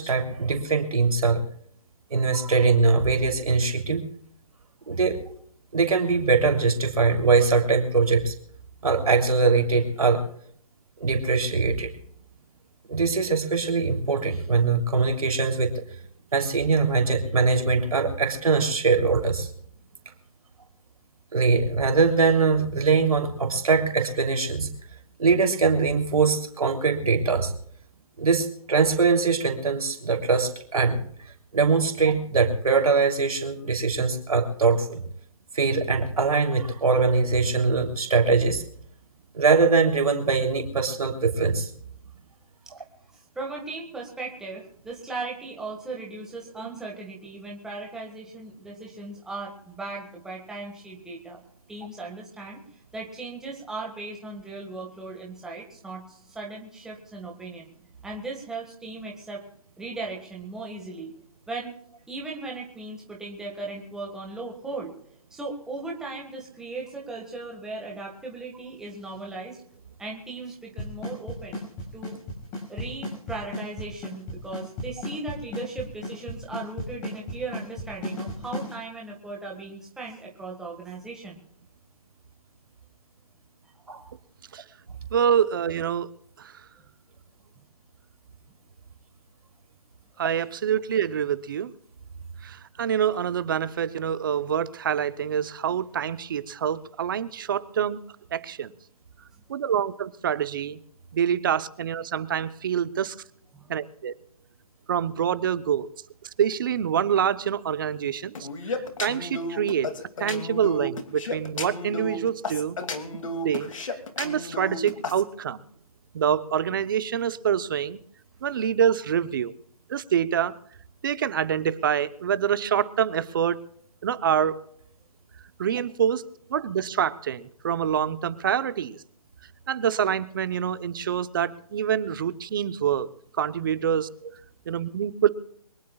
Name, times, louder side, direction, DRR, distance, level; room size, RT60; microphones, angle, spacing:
voice 1, 0.0-1.5 2.1-4.0 4.9-5.2 5.7-8.3 8.8-10.2 11.0-11.9 12.9-15.7 16.3-19.5 21.3-24.7 25.2-27.5 28.2-35.0 35.5-38.6 39.3-41.7 83.9-84.0, right 4 dB, 75° right, 2 dB, 3.2 m, -22 dB
voice 2, 43.1-51.4 51.7-52.6 52.9-57.7 58.0-59.4 59.8-61.1 61.5-61.7 62.1-64.9 65.3-69.6 70.0-71.6 71.9-72.2 72.7-81.4 103.5-103.7, right 3 dB, 5° right, -2 dB, 1.7 m, -37 dB
Drum kit / Snare drum / Bass drum, 70.8-78.7, left 1 dB, 15° left, 5.7 m, -33 dB
voice 3, 85.1-86.1 86.4-86.5 90.2-91.7 92.4-98.0 98.3-98.7 99.5-100.8 101.1-103.2 103.7-104.1 104.9-105.9 106.4-108.3 108.7-109.9 110.2-112.8 113.4-113.7 114.2-115.6 116.1-118.0 118.4-119.5 119.9-120.6 121.0-123.6 124.0-124.6 125.6-126.2 126.5-129.0 129.7-133.1 133.4-134.1 134.7-135.3, right 8 dB, 35° right, 15 dB, 0.8 m, -26 dB
sound 1, 108.4-115.2, left 2 dB, 60° left, 2.5 m, -32 dB
23.0 x 20.0 x 2.4 m, 0.63 s
hypercardioid pair, 160°, 19 cm